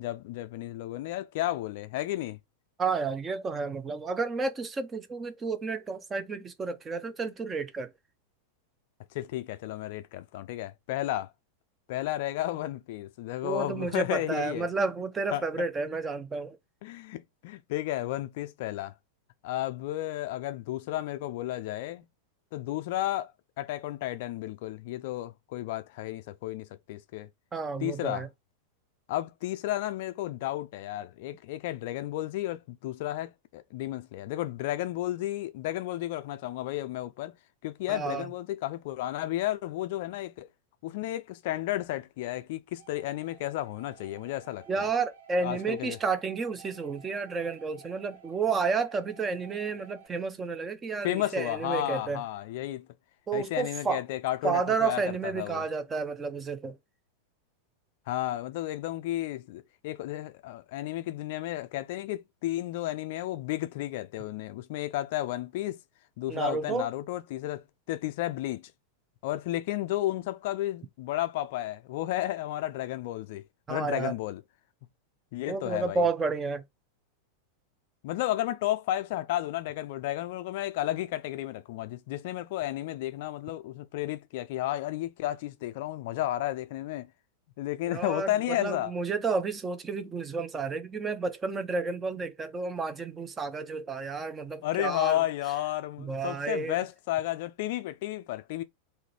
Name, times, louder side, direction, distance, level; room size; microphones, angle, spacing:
voice 1, 0.0-2.4 9.1-11.3 11.9-14.7 15.3-15.5 16.8-18.9 19.4-22.1 22.5-23.3 23.6-27.3 27.8-28.3 29.1-37.4 37.6-40.5 40.8-44.9 45.4-46.0 51.0-52.9 53.3-55.6 58.1-65.8 66.2-68.7 69.2-73.4 73.7-74.4 75.3-76.0 78.0-87.1 87.6-88.9 94.6-98.6, left 14 dB, 50° left, 0.4 m, -32 dB
voice 2, 2.8-7.9 13.4-16.6 27.5-28.3 37.9-38.3 44.7-52.2 53.3-54.0 54.4-56.7 66.3-66.9 73.7-74.1 75.5-76.6 87.9-95.2 96.0-96.8, right 4 dB, 20° right, 0.7 m, -31 dB
sound 1, 42.8-50.1, right 6 dB, 65° right, 0.9 m, -54 dB
3.7 x 2.7 x 3.0 m
figure-of-eight pair, 90°, 0 cm